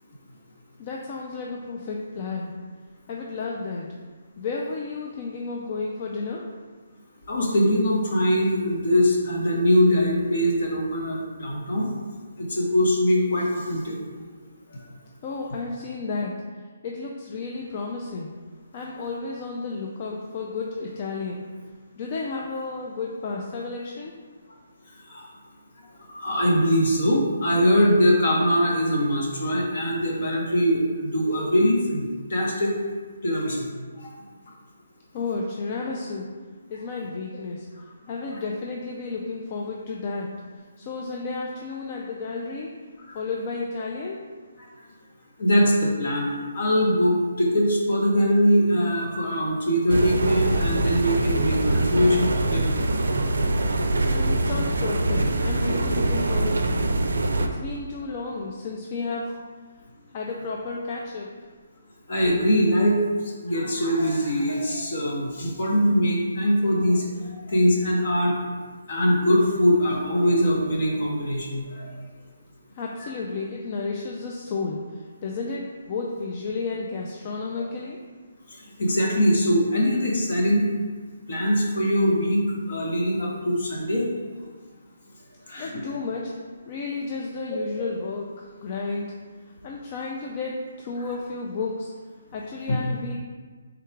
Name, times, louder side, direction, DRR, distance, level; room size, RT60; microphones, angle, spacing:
voice 1, 0.8-2.5 3.1-3.9 4.4-6.5 15.2-16.3 16.8-18.3 18.7-21.4 22.0-24.1 35.1-36.3 36.7-37.7 38.1-40.3 40.8-42.7 43.1-44.2 54.0-56.9 57.4-59.3 60.1-61.3 72.7-78.0 85.6-86.3 86.7-89.1 89.6-91.9 92.3-93.1, left 3 dB, 35° left, -1 dB, 0.3 m, -32 dB
voice 2, 7.3-11.9 12.4-14.0 25.1-25.3 26.1-32.7 33.2-33.7 34.0-34.1 38.3-38.4 43.1-43.2 45.4-52.7 62.1-63.0 63.4-67.0 67.5-68.3 68.9-71.8 78.8-80.7 81.3-84.0 85.5-85.8, equal, 50° left, -2 dB, 0.9 m, -22 dB
sound 1, 49.9-57.5, right 2 dB, 90° right, 0.4 m, -23 dB
3.7 x 2.3 x 4.4 m, 1.5 s
hypercardioid pair, 165°, 0 cm